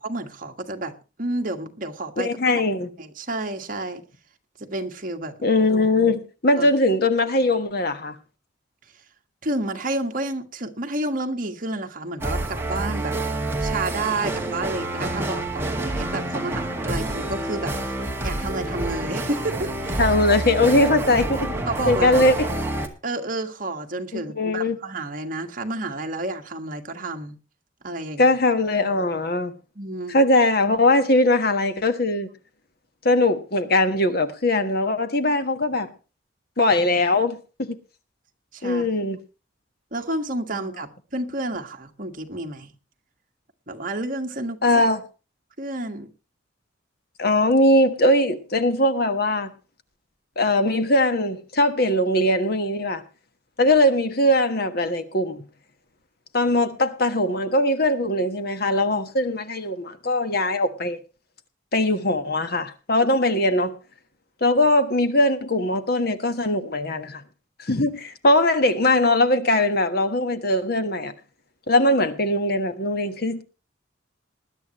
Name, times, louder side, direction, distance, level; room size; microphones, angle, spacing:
voice 1, 0.1-0.9 1.2-2.3 3.0-4.0 4.6-5.3 6.6-6.7 9.4-13.1 13.6-17.7 18.2-20.1 21.7-22.2 23.0-27.4 27.8-28.4 29.7-30.2 38.5-38.9 39.9-42.7 43.7-44.6 45.6-46.1, right 2 dB, 45° right, 1.7 m, -30 dB
voice 2, 2.2-2.9 5.4-8.2 20.0-21.5 21.9-22.5 24.1-24.8 28.2-29.5 30.1-32.3 33.0-35.9 36.6-37.4 37.7-37.8 38.6-39.2 44.6-45.0 47.2-49.5 50.4-53.0 53.6-55.4 56.3-61.0 61.7-63.7 64.4-67.2 67.6-71.1 71.7-73.4, left 1 dB, 55° left, 1.4 m, -21 dB
sound 1, 12.2-22.9, right 2 dB, 15° right, 1.9 m, -28 dB
20.5 x 11.0 x 3.1 m
head